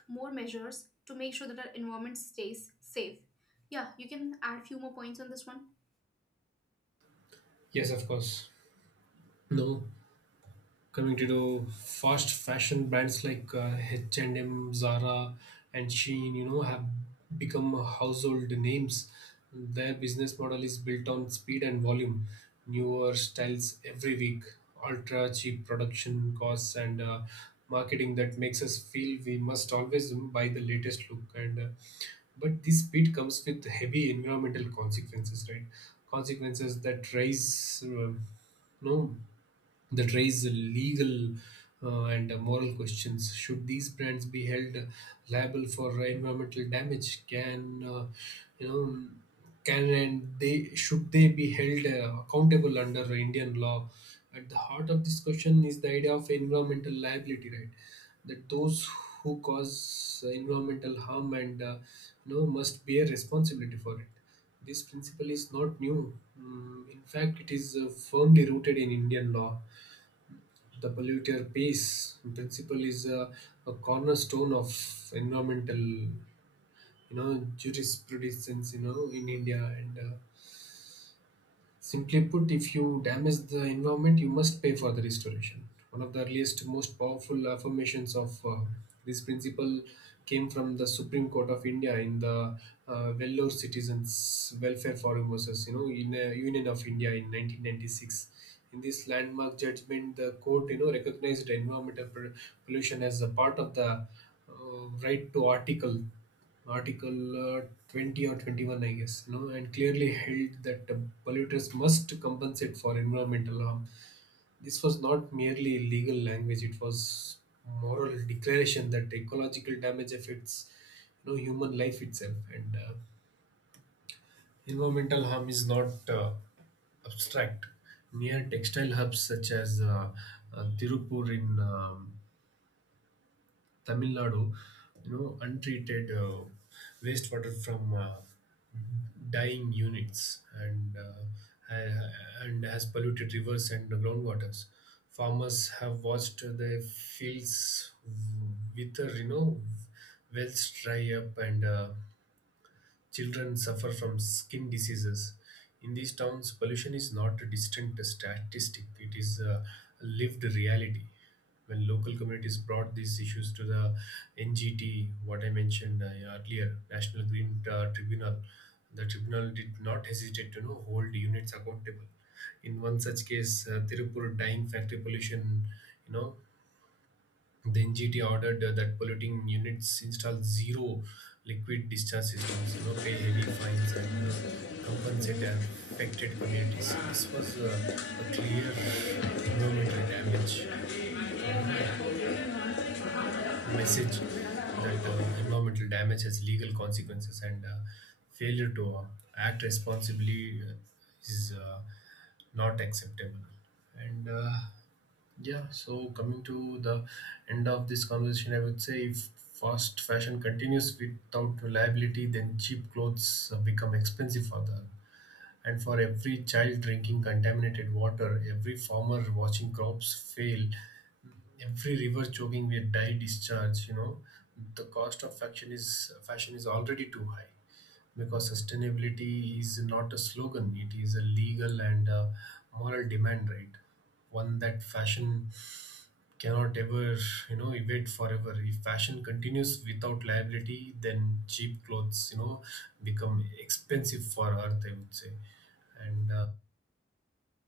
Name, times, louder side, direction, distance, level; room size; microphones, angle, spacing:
voice 1, 0.0-2.6 2.9-3.2 3.7-5.7, left 1 dB, ahead, 0.6 m, -41 dB
voice 2, 7.7-8.5 9.1-9.2 9.5-9.9 10.4-10.5 10.9-38.3 38.8-39.2 39.9-49.2 49.4-64.1 64.6-70.4 70.7-76.2 76.8-81.1 81.8-85.7 85.9-88.8 89.0-106.1 106.6-114.2 114.6-117.3 117.6-123.0 124.7-126.4 127.0-132.1 133.9-138.3 138.7-152.0 153.1-161.0 161.7-172.1 172.3-176.3 177.6-190.7 191.4-192.0 193.6-200.8 201.2-203.5 203.9-204.7 205.4-209.3 209.5-227.5 227.7-233.7 234.3-236.0 236.4-245.7 245.9-246.5, right 3 dB, 70° right, 0.6 m, -32 dB
sound 1, 182.4-195.6, left 4 dB, 70° left, 0.5 m, -36 dB
3.9 x 3.5 x 2.3 m
head